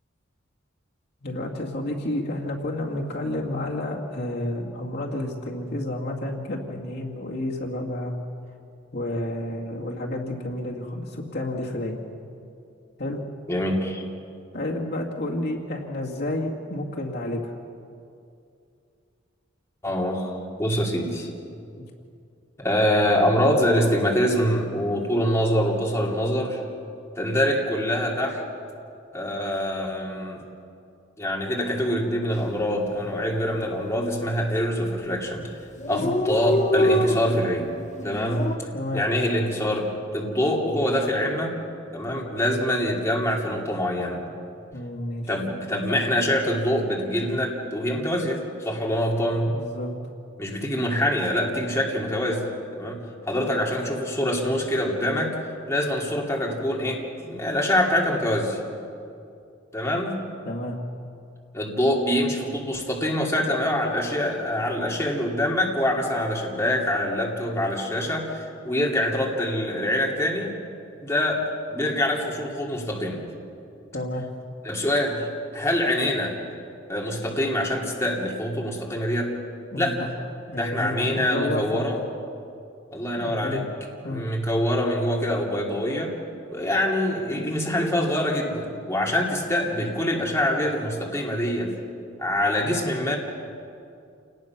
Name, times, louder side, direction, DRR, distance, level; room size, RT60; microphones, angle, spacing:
voice 1, 1.2-8.1 8.9-12.0 13.0-13.2 14.5-17.6 21.8-21.9 36.0-36.1 38.7-39.0 44.7-45.3 49.5-49.9 60.5-60.8 73.9-74.3 79.7-80.1 80.5-81.6 83.2-83.6 84.0-84.3, left 1 dB, 55° left, -1 dB, 2.2 m, -30 dB
voice 2, 13.5-14.0 19.8-21.3 22.6-26.6 27.1-28.4 29.1-30.4 31.2-35.4 35.9-37.7 38.0-38.5 38.9-41.6 41.9-44.2 45.3-49.6 50.4-52.5 52.7-55.3 55.7-58.6 59.7-60.2 61.5-70.5 71.0-71.4 71.7-73.2 74.6-75.3 75.5-76.4 76.9-79.3 79.8-79.9 80.5-82.0 82.9-83.6 84.0-86.1 86.5-91.7 92.2-93.2, equal, 15° left, -2 dB, 2.9 m, -25 dB
Dog, 32.3-32.6 32.9-33.0 33.2-33.9 34.5-34.8 35.1-35.2 35.4-35.5 35.6-38.6, equal, 35° left, 1.0 m, -25 dB
28.0 x 19.5 x 6.0 m, 2.5 s
head